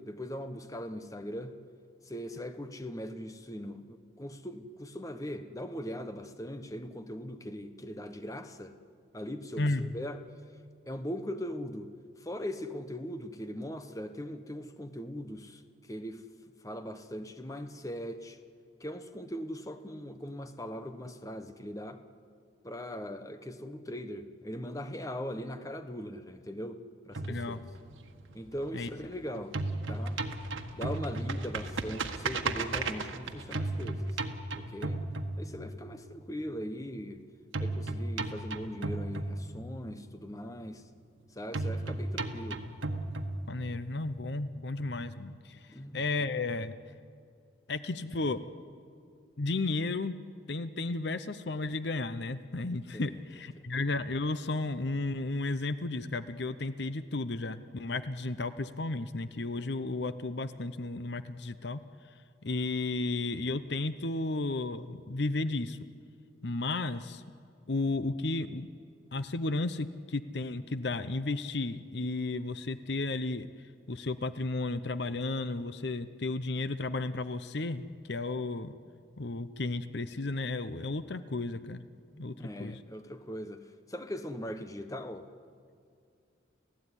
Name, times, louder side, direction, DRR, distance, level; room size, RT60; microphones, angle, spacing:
voice 1, 0.0-1.5 2.0-8.7 9.1-10.2 10.9-11.9 12.2-15.6 15.9-16.2 16.6-18.4 18.8-22.0 22.6-26.8 27.0-27.6 28.3-29.6 29.9-30.2 30.8-34.2 34.5-35.0 35.4-37.2 37.6-40.8 41.3-42.6 45.7-46.0 52.9-53.2 82.1-83.6 83.9-85.3, equal, 15° left, 8 dB, 1.1 m, -40 dB
voice 2, 9.6-9.9 27.3-27.6 28.7-28.9 43.5-46.8 47.7-48.4 49.4-50.2 50.5-61.8 62.4-65.8 66.4-67.2 67.7-68.7 69.1-73.5 73.9-78.7 79.2-81.9 82.2-82.8, left 2 dB, 60° left, 13 dB, 0.8 m, -33 dB
sound 1, 27.1-29.1 29.4-35.9 37.5-39.9 41.5-43.9, right 2 dB, 85° right, 1.6 m, -34 dB
30.0 x 16.0 x 9.9 m, 2.3 s
head